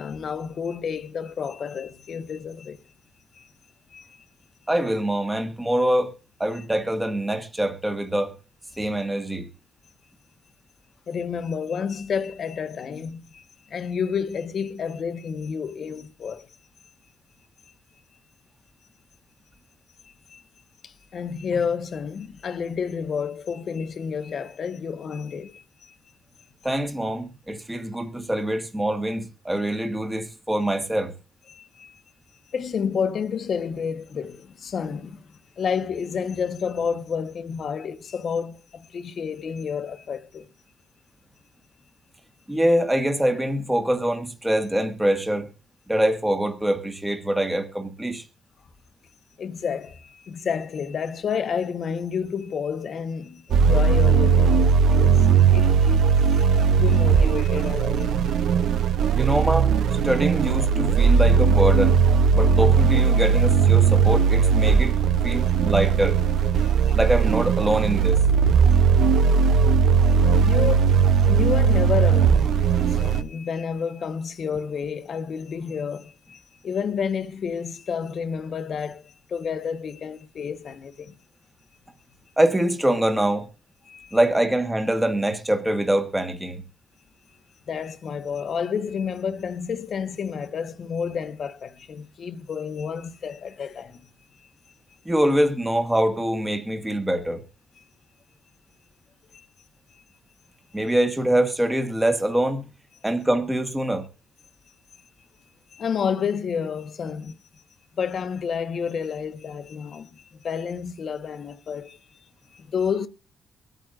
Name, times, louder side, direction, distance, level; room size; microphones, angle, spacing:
voice 1, 0.0-2.8 3.4-3.5 3.9-4.1 8.7-8.8 11.1-16.5 20.3-20.4 20.8-25.9 31.5-32.0 32.5-35.3 35.6-40.5 49.4-58.3 66.6-66.9 70.4-72.6 72.9-81.1 83.9-84.2 87.7-94.0 99.3-99.5 105.7-107.4 108.0-112.0 112.5-113.1, left 6 dB, 55° left, 1.1 m, -30 dB
voice 2, 4.7-6.1 6.4-8.3 8.8-9.5 26.6-31.1 42.5-45.5 45.9-48.2 59.2-62.0 62.3-65.0 65.2-66.2 66.9-68.2 82.4-83.5 84.1-86.6 95.0-97.4 100.7-102.6 103.0-104.1, right 1 dB, 10° right, 1.4 m, -24 dB
noise bass drone, 53.5-73.2, right 6 dB, 80° right, 0.7 m, -18 dB
23.5 x 9.1 x 2.5 m
cardioid pair, 110°, 0 cm